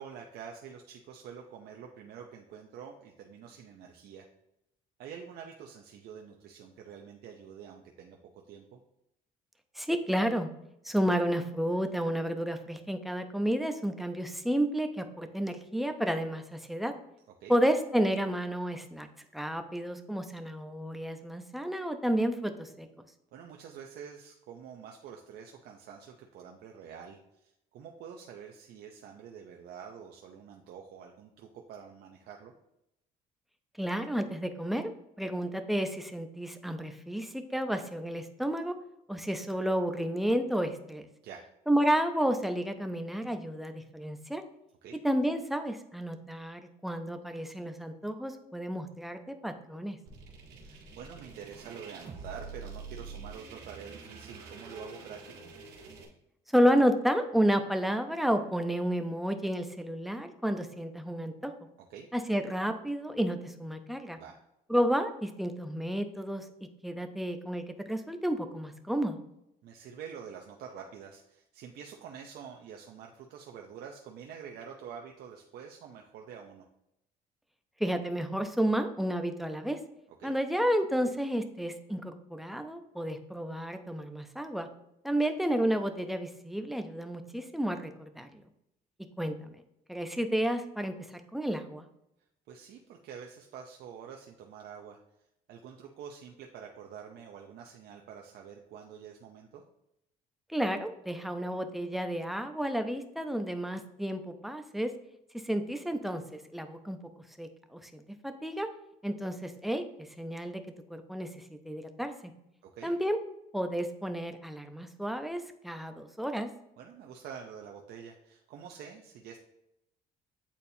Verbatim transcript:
en la casa y los chicos suelo comer lo primero que encuentro y termino sin energía. ¿Hay algún hábito sencillo de nutrición que realmente ayude aunque tenga poco tiempo? Sí, claro. Sumar una fruta o una verdura fresca en cada comida es un cambio simple que aporta energía, pero además saciedad. ¿Ok? Podés tener a mano snacks rápidos como zanahorias, manzana o también frutos secos. Bueno, muchas veces como más por estrés o cansancio que por hambre real. ¿Cómo puedo saber si es hambre de verdad o solo un antojo? ¿Algún truco para manejarlo? Claro, antes de comer, pregúntate si sentís hambre física, vacío en el estómago o si es solo aburrimiento o estrés. Ya, Tomar agua o salir a caminar ayuda a diferenciar. ¿ok? Y también sabes, anotar cuando aparecen los antojos puede mostrarte patrones. Bueno, me interesa lo de anotar, pero no quiero sumar otra tarea difícil. ¿Cómo lo hago práctico? Solo anota una palabra o pone un emoji en el celular cuando sientas un antojo. ¿Ok? Así es rápido y no te suma carga. Va. Proba distintos métodos y quédate con el que te resulte un poco más cómodo. Me sirve lo de las notas rápidas. Si empiezo con eso y a sumar frutas o verduras, ¿conviene agregar otro hábito después o mejor de a uno? Fíjate, mejor suma un hábito a la vez. ¿Ok? Cuando ya entonces estés incorporado, podés probar tomar más agua. También tener una botella visible ayuda muchísimo a recordarlo. Y cuéntame, ¿crees ideas para empezar con el agua? Pues sí, porque a veces paso horas sin tomar agua. ¿Algún truco simple para acordarme o alguna señal para saber cuándo ya es momento? Claro, deja una botella de agua a la vista donde más tiempo pases. Si sentís entonces la boca un poco seca o sientes fatiga, entonces hey, es señal de que tu cuerpo necesita hidratarse. ¿Ok? También podés poner alarmas suaves cada dos horas. Bueno, me gusta lo de la botella. ¿Cómo sé si ya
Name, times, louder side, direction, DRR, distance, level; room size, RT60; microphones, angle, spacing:
voice 1, 0.0-4.3 5.0-8.8 17.4-17.5 23.3-32.5 41.2-41.4 44.8-45.0 50.6-55.5 61.9-62.1 64.1-64.4 69.6-76.6 80.1-80.3 85.2-85.3 92.5-95.0 95.5-99.6 112.6-112.9 116.8-119.4, right 7 dB, 70° right, 1 dB, 0.7 m, -47 dB
voice 2, 9.8-10.5 10.8-16.9 17.5-19.1 19.3-23.0 33.8-34.9 35.2-38.7 39.1-41.1 41.7-44.4 45.0-50.0 56.5-61.5 62.1-64.2 64.7-66.5 66.8-69.2 77.8-79.8 80.2-84.7 85.0-88.4 89.2-89.6 89.9-91.9 100.5-104.9 105.4-107.0 107.4-108.7 109.0-110.6 110.9-112.3 112.8-113.2 113.5-116.5, equal, ahead, 6 dB, 0.6 m, -31 dB
sound 1, 50.1-56.1, right 4 dB, 85° right, 1.5 m, -46 dB
8.6 x 4.2 x 2.7 m, 0.83 s
cardioid pair, 110°, 17 cm